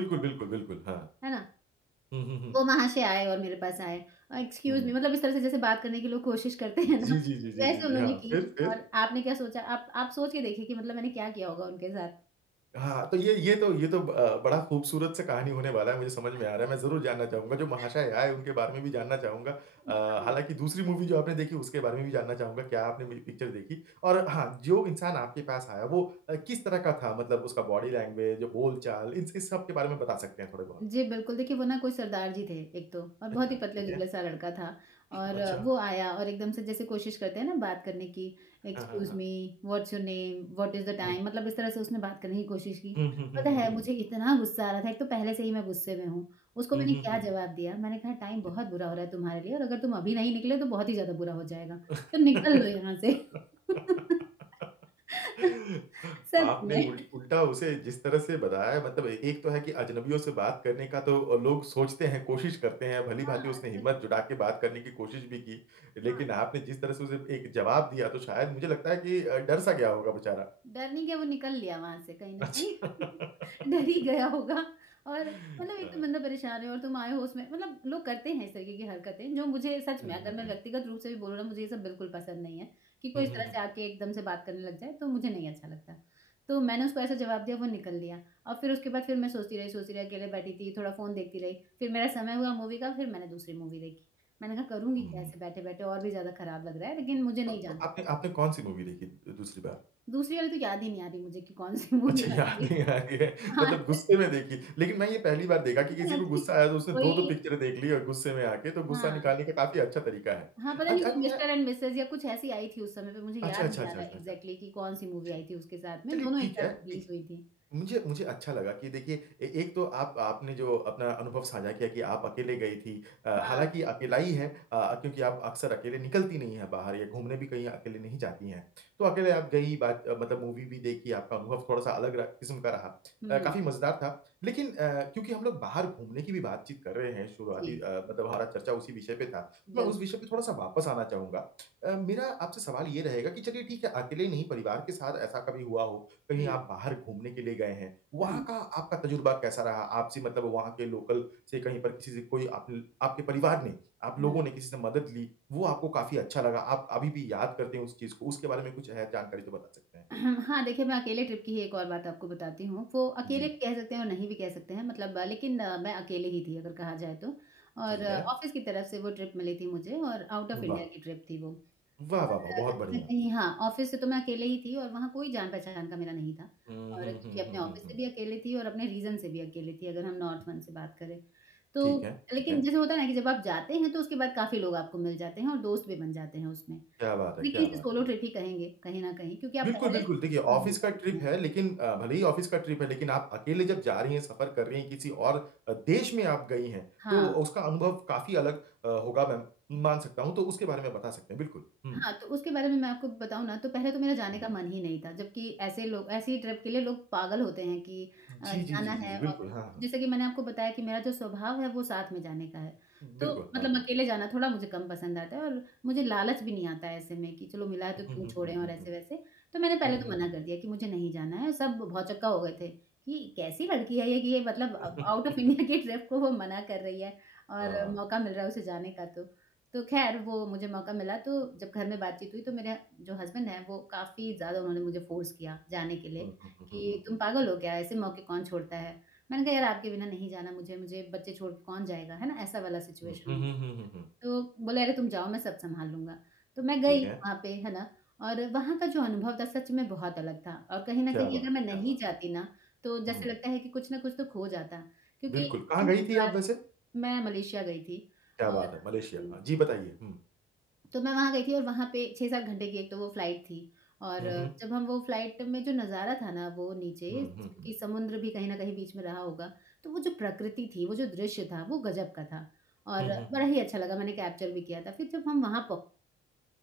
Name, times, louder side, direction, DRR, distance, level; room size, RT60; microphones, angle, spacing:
voice 1, 0.0-1.1 2.1-2.5 4.7-4.9 7.0-8.7 12.7-23.6 24.0-30.8 33.9-34.0 35.3-35.6 38.7-39.0 41.0-41.1 42.9-43.7 46.7-47.0 51.9-52.1 55.4-65.6 66.0-70.5 72.4-72.6 75.2-76.0 80.0-80.5 83.1-83.5 95.0-95.3 97.8-99.8 102.2-110.5 110.9-111.4 113.4-114.2 116.1-116.7 117.7-128.6 129.0-132.9 133.3-134.1 134.4-139.4 139.7-141.4 141.8-146.0 146.3-151.2 151.5-153.7 154.0-159.6 159.9-160.0 163.3-163.5 167.9-168.2 170.5-170.8 172.0-173.1 176.7-177.9 181.8-182.1 182.5-182.6 187.0-187.8 189.6-195.4 195.7-196.8 197.1-198.6 198.8-199.4 199.7-202.0 204.3-204.4 208.3-209.7 213.0-213.7 218.1-218.2 218.6-218.9 219.9-220.1 227.6-227.9 236.2-236.3 236.7-237.0 243.0-244.1 246.9-247.2 251.1-251.4 251.7-251.8 253.1-253.3 255.3-256.5 258.4-260.2 264.2-264.5 267.1-267.7 273.0-273.4, right 6 dB, 55° right, 8 dB, 0.7 m, -31 dB
voice 2, 2.5-4.0 4.3-7.2 7.6-8.4 8.6-12.1 17.8-17.9 20.2-20.3 30.8-43.0 43.3-46.2 46.6-51.8 52.1-53.2 53.7-54.0 55.1-55.6 55.9-56.8 63.2-63.6 66.1-66.2 70.6-72.7 73.4-82.7 83.0-86.0 86.5-88.2 88.5-91.6 91.8-93.9 94.4-97.8 100.1-102.7 103.5-103.8 106.0-106.4 106.9-107.3 108.9-109.2 110.6-117.4 123.4-123.7 133.2-133.5 137.6-137.8 139.7-139.9 146.3-146.5 148.2-148.5 154.2-154.4 160.1-171.6 172.5-172.6 172.9-176.5 176.9-181.2 181.5-182.0 182.3-186.8 187.4-190.0 190.5-190.7 191.1-191.2 197.0-197.3 201.9-209.4 209.8-212.7 213.2-219.2 219.5-222.7 223.1-229.3 229.7-236.2 236.7-238.9 239.3-243.4 244.2-246.2 246.6-247.9 248.2-252.5 252.8-254.8 255.2-255.5 255.8-256.3 256.9-258.0 258.4-258.7 259.2-259.4 260.9-263.6 264.0-267.3 267.6-269.5 269.8-272.4 272.9-275.8, right 3 dB, 15° right, 4 dB, 0.6 m, -33 dB
4.8 x 2.6 x 3.9 m, 0.37 s
cardioid pair, 90°, 20 cm